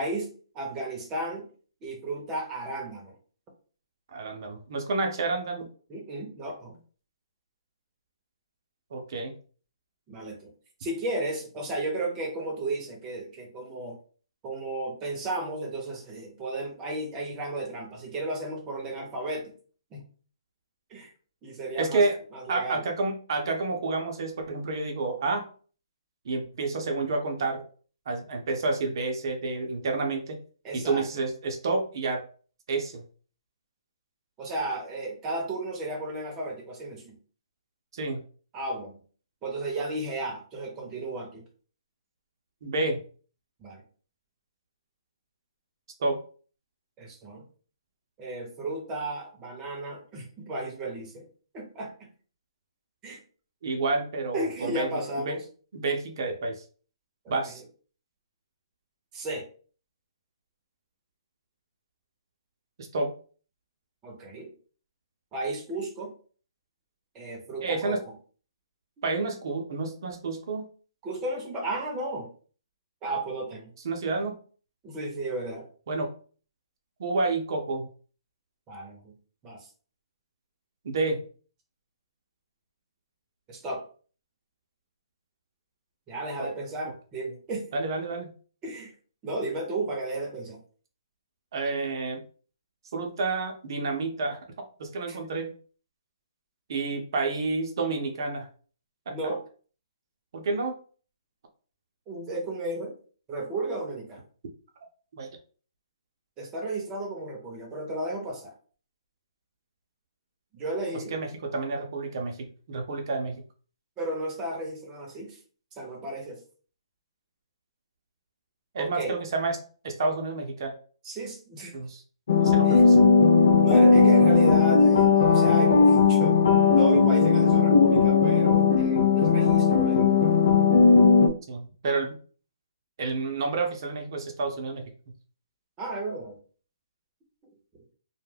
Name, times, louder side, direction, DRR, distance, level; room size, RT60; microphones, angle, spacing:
voice 1, 0.0-1.5 1.8-3.2 5.9-6.7 10.1-10.5 10.8-14.0 14.4-19.5 19.9-20.0 20.9-21.1 21.4-22.0 22.3-22.8 30.6-31.1 34.4-37.1 38.5-39.0 39.4-41.4 43.6-43.8 47.0-47.4 48.2-51.3 51.5-51.9 53.0-53.2 54.3-55.5 57.2-57.6 59.1-59.4 64.0-64.5 65.3-66.1 67.1-68.1 69.0-69.1 71.0-72.3 73.0-73.7 74.8-75.7 78.7-79.1 79.4-79.7 83.5-83.8 86.1-87.7 88.6-88.9 89.2-90.6 95.1-95.2 99.1-99.4 102.1-103.0 103.3-104.2 106.4-108.5 110.5-111.1 114.0-115.4 115.8-116.4 118.8-119.1 121.0-121.8 122.6-122.8 123.6-126.4 126.8-130.4 135.8-136.4, right 2 dB, 20° right, 1 dB, 0.7 m, -33 dB
voice 2, 4.1-5.7 8.9-9.3 21.8-22.2 22.5-25.4 26.3-27.6 28.1-30.4 30.7-32.2 32.7-33.0 37.9-38.2 42.6-43.0 46.0-46.2 53.6-54.9 55.3-55.4 55.7-56.6 57.3-57.6 62.8-63.1 67.6-68.0 69.0-70.7 73.8-74.3 75.9-76.1 77.0-77.9 80.8-81.2 86.4-86.5 87.7-88.3 91.5-92.2 92.9-95.5 96.7-98.5 99.1-99.2 100.3-100.7 105.1-105.3 111.1-113.4 118.7-120.7 121.7-122.0 122.4-123.0 131.5-132.2 133.0-134.8, right 3 dB, 55° right, 3 dB, 0.6 m, -29 dB
sound 1, 122.3-131.3, left 5 dB, 75° left, 0.4 m, -18 dB
2.2 x 2.1 x 3.2 m, 0.41 s
hypercardioid pair, 155°, 3 cm